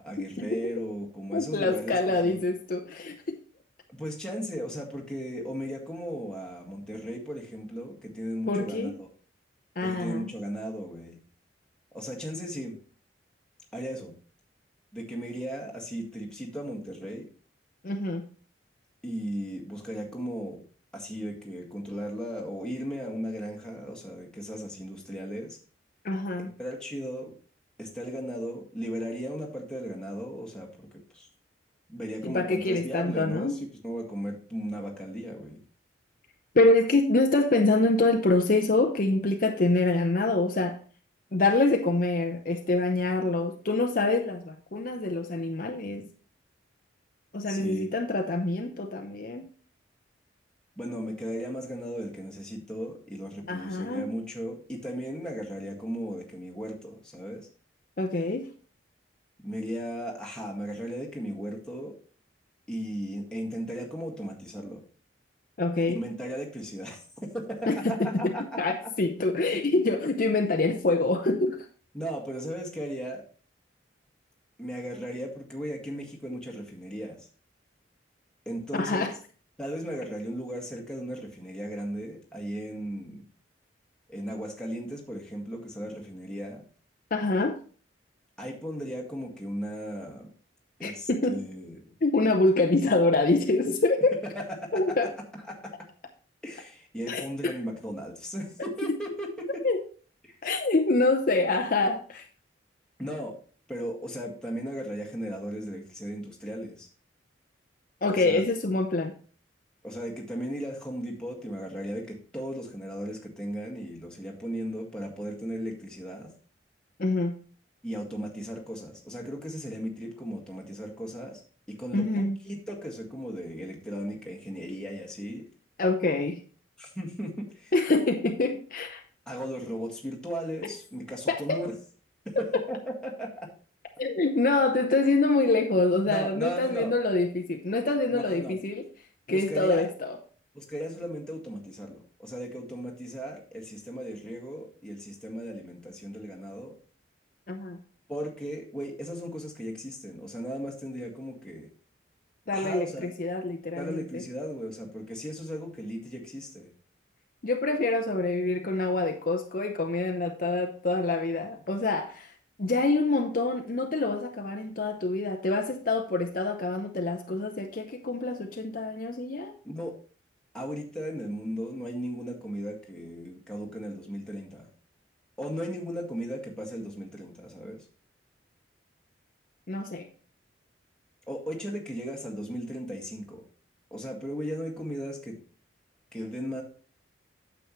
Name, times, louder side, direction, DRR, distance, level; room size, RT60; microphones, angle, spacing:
voice 1, 0.0-2.5 3.9-9.1 9.8-11.2 11.9-12.8 13.7-14.1 14.9-17.3 19.0-20.6 20.9-25.6 26.4-27.3 27.8-30.9 31.1-31.3 31.9-35.6 47.5-47.8 50.8-57.5 59.4-62.0 62.7-64.8 65.9-68.9 71.9-73.2 74.6-77.3 78.5-79.1 79.6-83.2 84.1-86.6 88.4-90.3 90.8-91.9 94.3-95.0 95.5-95.7 96.4-99.6 100.2-100.3 103.0-103.4 103.7-106.9 108.1-108.4 109.8-116.3 117.8-121.4 121.7-122.0 122.4-125.4 126.8-127.7 129.3-131.7 132.3-133.5 136.1-136.9 138.1-138.6 139.3-139.9 140.5-146.7 148.1-151.7 152.5-153.1 153.8-156.7 169.6-170.0 170.5-174.7 175.4-177.8 181.3-183.4 183.9-185.4 186.1-186.6, equal, 5° left, -2 dB, 1.8 m, -36 dB
voice 2, 1.3-3.4 8.5-8.9 9.8-10.3 17.8-18.3 26.0-26.5 32.2-33.5 36.5-40.8 41.3-46.1 47.3-49.4 53.5-54.1 58.0-58.5 65.6-66.0 67.7-71.6 78.7-79.1 87.1-87.6 90.8-91.4 92.0-94.2 94.7-95.1 97.1-97.5 99.6-99.8 100.4-102.2 108.0-109.1 117.0-117.3 121.9-122.4 125.8-126.4 127.7-129.0 131.3-131.6 134.0-138.8 139.3-140.2 147.5-147.8 152.5-154.2 157.4-162.3 162.6-169.5 179.7-180.1, left 2 dB, 45° left, 5 dB, 0.7 m, -26 dB
9.2 x 7.1 x 3.1 m, 0.40 s
head